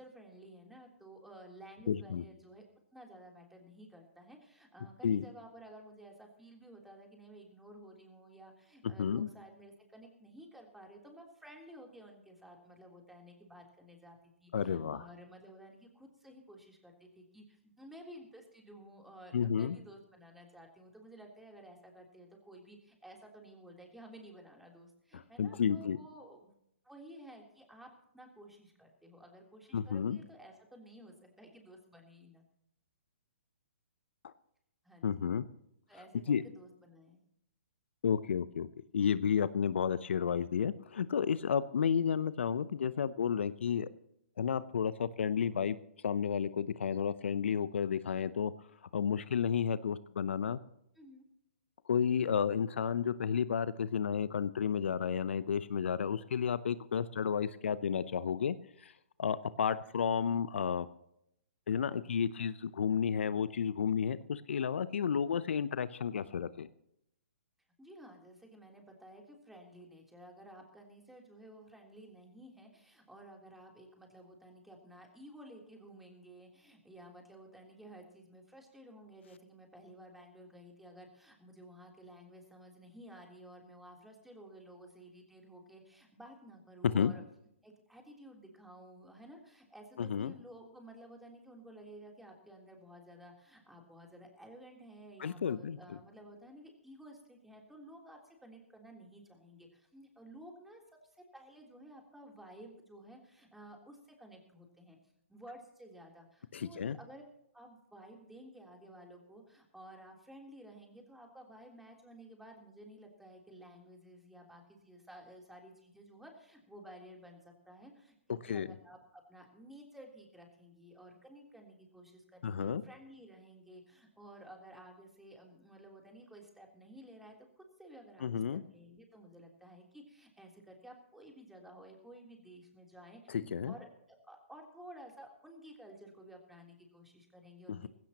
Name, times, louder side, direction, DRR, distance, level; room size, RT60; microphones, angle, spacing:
voice 1, 0.0-2.6 2.9-26.5 26.8-32.4 34.8-35.2 35.9-37.2 50.9-51.2 67.8-87.2 87.6-105.0 105.3-107.2 107.5-137.9, right 1 dB, 5° right, 1 dB, 3.4 m, -54 dB
voice 2, 1.9-2.2 5.0-5.2 9.0-9.3 14.5-15.0 19.3-19.8 25.1-26.0 29.7-30.2 34.2-34.3 35.0-35.5 36.3-36.4 38.0-38.7 38.9-43.9 44.4-45.8 46.0-48.5 48.8-50.6 51.9-58.9 59.2-60.9 61.7-66.7 86.9-87.1 90.0-90.3 95.2-95.8 106.5-107.0 118.4-118.7 122.4-122.8 128.2-128.6 133.3-133.7 137.7-137.9, left 7 dB, 65° left, 15 dB, 0.7 m, -32 dB
18.5 x 17.0 x 3.0 m, 0.77 s
figure-of-eight pair, 125°, 7 cm